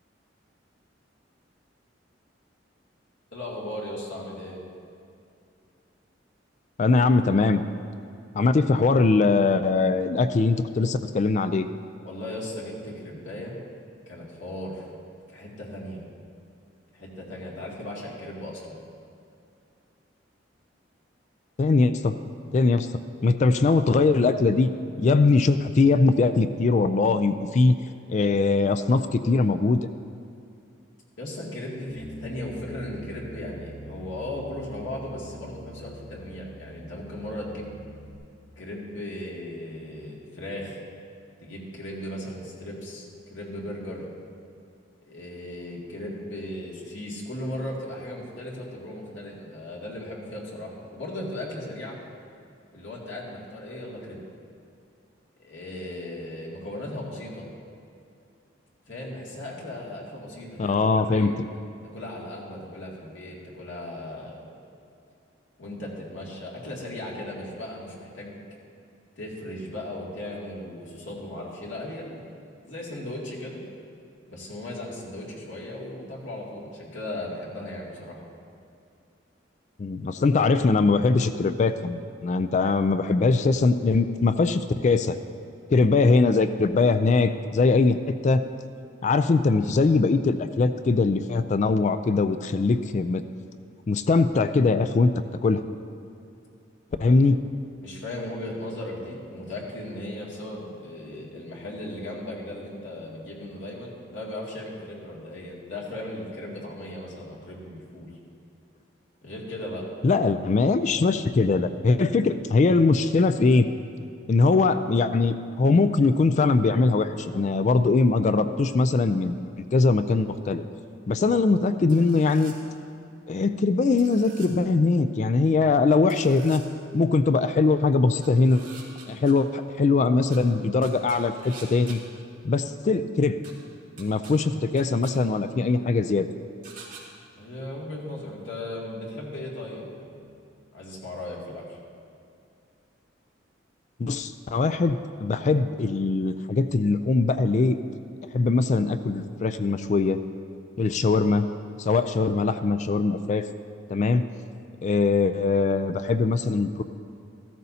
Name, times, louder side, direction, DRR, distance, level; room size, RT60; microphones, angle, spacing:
voice 1, 3.3-4.6 12.0-13.6 14.1-14.8 15.3-16.0 16.9-18.8 27.9-28.0 31.2-37.8 38.6-40.8 41.4-44.1 45.0-52.0 52.7-54.2 55.4-57.5 58.9-61.4 61.9-64.5 65.6-68.4 69.2-72.3 72.6-73.6 74.3-78.2 96.9-97.1 97.8-108.1 109.2-109.9 137.4-140.3 140.7-141.8, left 1 dB, 85° left, -4 dB, 2.2 m, -37 dB
voice 2, 6.8-7.6 8.3-11.7 21.6-22.2 22.5-22.9 23.2-24.7 25.0-27.7 28.1-29.9 60.6-61.3 79.8-85.2 85.7-88.4 89.0-93.2 93.9-95.1 95.4-95.6 97.0-97.4 110.0-113.7 114.3-120.6 121.1-122.5 123.3-126.6 126.9-128.6 129.1-132.0 132.4-133.4 134.0-136.3 144.0-147.8 148.3-150.2 150.8-151.5 151.8-153.4 153.9-154.3 154.8-156.8, left 3 dB, 40° left, 11 dB, 0.3 m, -21 dB
Bass guitar, 31.9-38.1, right 1 dB, 5° left, 1.0 m, -44 dB
sound 1, 121.9-122.5 124.0-124.5 126.1-126.6 128.2-129.3 130.3-130.4 130.8-132.0 133.4-133.5 134.0-134.3 134.8-135.1 136.6-137.0, right 5 dB, 45° right, 2.3 m, -45 dB
14.5 x 13.5 x 2.8 m, 2.5 s
head